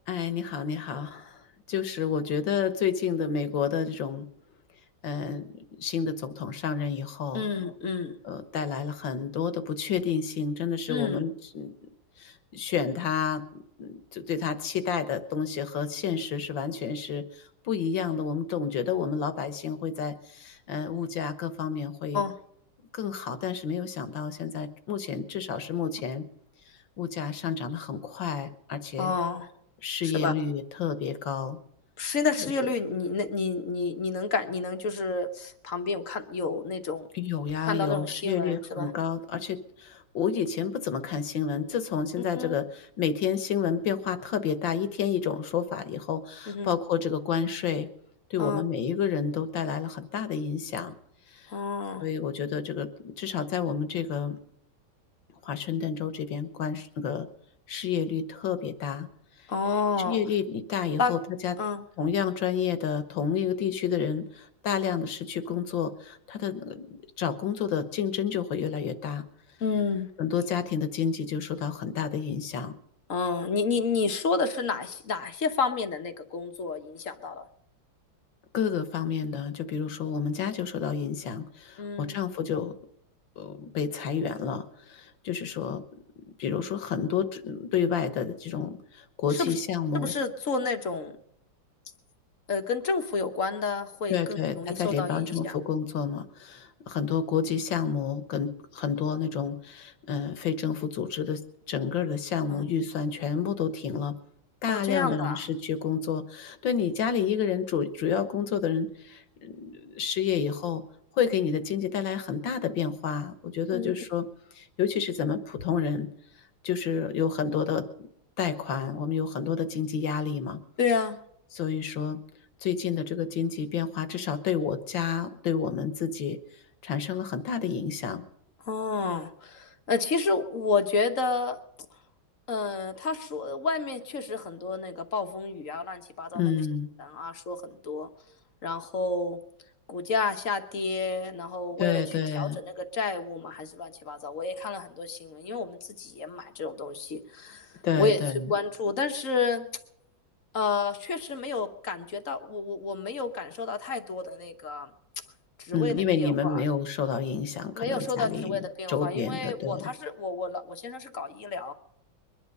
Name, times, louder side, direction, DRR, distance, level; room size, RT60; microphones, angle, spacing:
voice 1, 0.1-1.4 1.7-4.3 5.0-7.5 8.2-11.7 12.2-17.2 17.7-22.2 22.9-26.2 27.0-29.1 29.8-31.6 32.4-32.5 37.2-47.9 48.3-50.9 51.3-51.5 52.0-54.4 55.4-57.3 57.7-59.1 60.1-61.6 62.0-69.2 70.2-72.7 78.5-82.8 83.4-85.8 86.4-90.1 94.1-104.2 104.6-110.8 111.2-114.3 114.6-116.1 116.6-117.9 118.4-120.6 121.5-122.2 122.6-126.4 126.8-128.2 136.3-136.9 141.8-142.6 147.8-148.5 155.7-158.6 158.9-159.9, left 7 dB, 70° left, 10 dB, 1.9 m, -30 dB
voice 2, 7.3-8.2 10.9-11.2 22.1-22.3 29.0-29.5 30.0-30.3 32.0-37.1 37.7-38.9 42.3-42.6 46.5-46.7 48.4-48.6 51.5-52.0 59.5-60.2 61.0-61.2 61.6-61.8 69.6-70.1 73.1-77.5 81.8-82.2 89.3-89.5 90.0-91.2 92.5-95.5 102.5-102.6 104.7-105.4 113.7-113.9 120.8-121.2 128.7-131.6 132.5-136.5 137.0-138.1 138.6-139.4 139.9-148.2 148.5-149.8 150.5-154.9 155.6-156.6 157.8-161.7, left 4 dB, 45° left, 8 dB, 1.3 m, -30 dB
22.5 x 11.0 x 5.4 m, 0.74 s
omnidirectional pair, 2.2 m